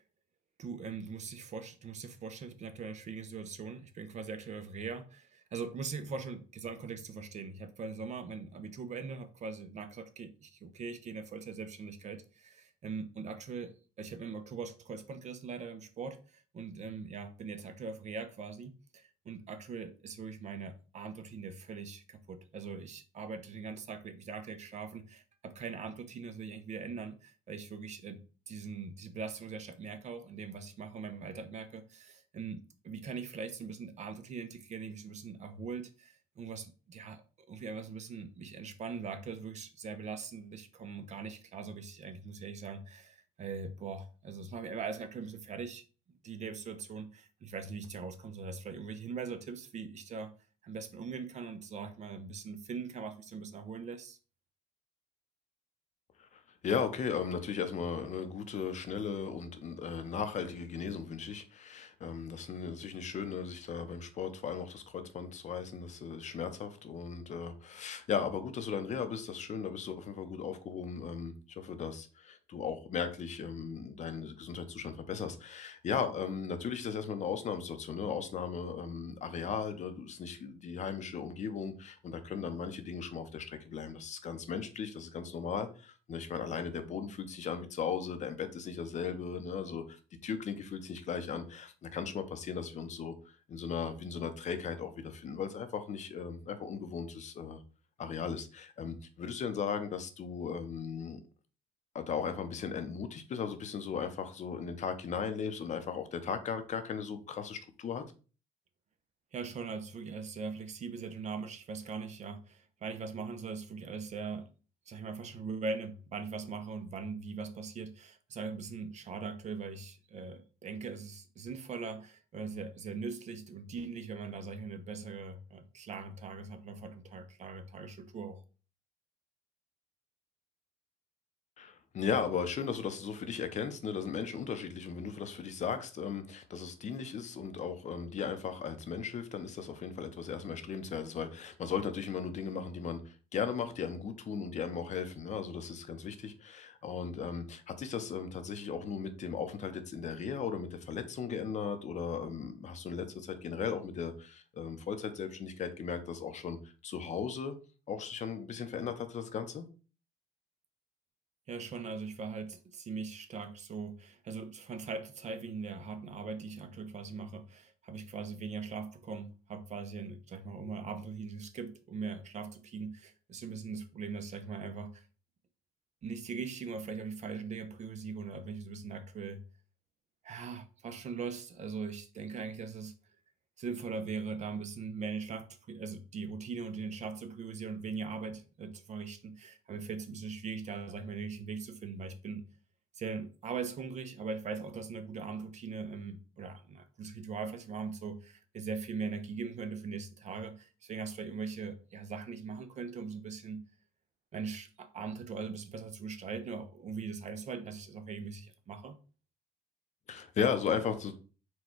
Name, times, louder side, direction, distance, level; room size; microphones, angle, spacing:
voice 1, 0.6-13.7 14.0-28.2 28.5-37.2 37.5-45.8 46.2-50.3 50.6-54.2 109.3-114.5 114.9-128.4 161.5-175.0 176.0-179.4 180.2-182.9 183.6-192.4 192.9-203.6 204.3-209.0, right 5 dB, 45° right, 0.6 m, -41 dB
voice 2, 56.2-90.0 90.2-93.1 93.5-97.6 98.0-101.2 101.9-108.0 131.6-156.6 156.8-157.5 157.9-159.7 210.1-211.2, left 6 dB, 45° left, 0.7 m, -37 dB
4.4 x 2.3 x 4.4 m
cardioid pair, 110°, 17 cm